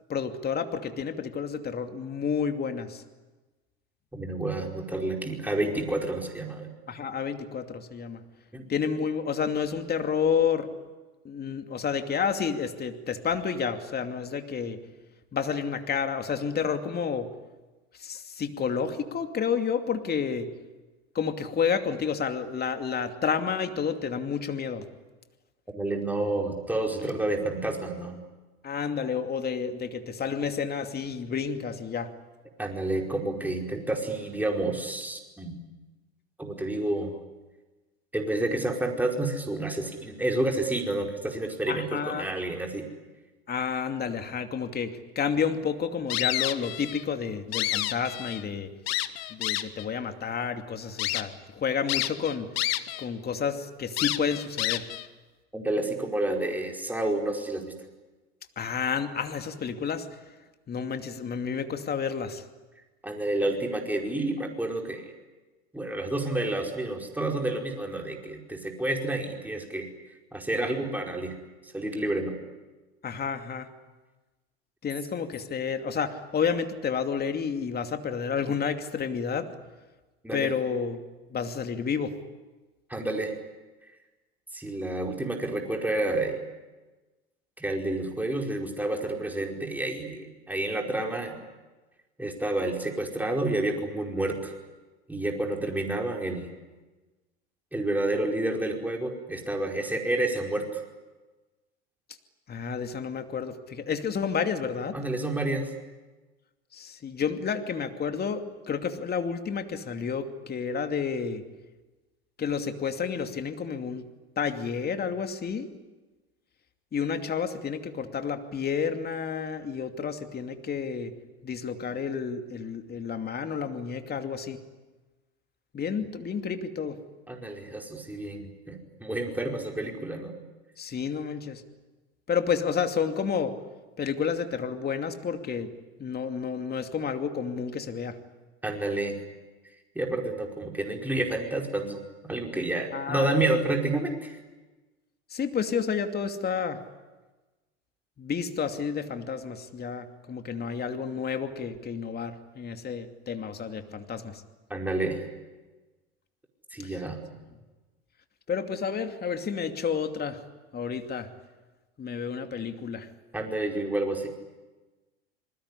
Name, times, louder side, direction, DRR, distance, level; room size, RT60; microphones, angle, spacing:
voice 1, 0.1-3.0 6.9-8.2 8.7-10.7 11.2-14.8 15.3-17.3 17.9-20.5 21.1-24.8 28.6-32.1 41.7-42.3 43.5-48.7 49.3-52.5 53.0-54.9 58.6-60.1 60.7-62.4 73.0-73.7 74.8-79.5 80.3-81.0 81.3-82.1 102.5-105.0 106.7-111.4 112.4-114.0 114.4-115.7 116.9-121.1 121.4-124.6 125.7-127.0 130.8-131.6 132.3-133.5 134.0-135.7 136.0-138.2 142.9-143.6 145.3-146.8 148.2-154.4 156.8-157.0 158.5-160.4 160.7-161.3 162.0-163.1, left 6 dB, 30° left, 7 dB, 2.7 m, -30 dB
voice 2, 4.1-6.7 8.5-8.6 25.7-28.2 32.6-35.6 36.4-37.1 38.1-42.9 55.5-57.7 63.0-65.0 65.7-69.9 70.3-71.3 71.7-72.4 80.2-80.5 82.9-83.4 84.5-86.4 87.6-91.4 92.2-94.5 95.1-96.5 97.7-100.8 104.9-105.7 127.3-130.3 138.6-139.2 139.9-144.4 154.7-155.3 156.7-157.2 163.3-164.3, right 2 dB, 5° right, 1 dB, 5.0 m, -29 dB
sound 1, 46.1-47.0 47.4-48.4 48.9-49.8 50.4-50.5 51.0-51.2 51.9-53.0 53.3-53.4 54.0-55.1, left 16 dB, 70° left, 1.4 m, -29 dB
27.0 x 21.0 x 10.0 m, 1.2 s
hypercardioid pair, 85°, 31 cm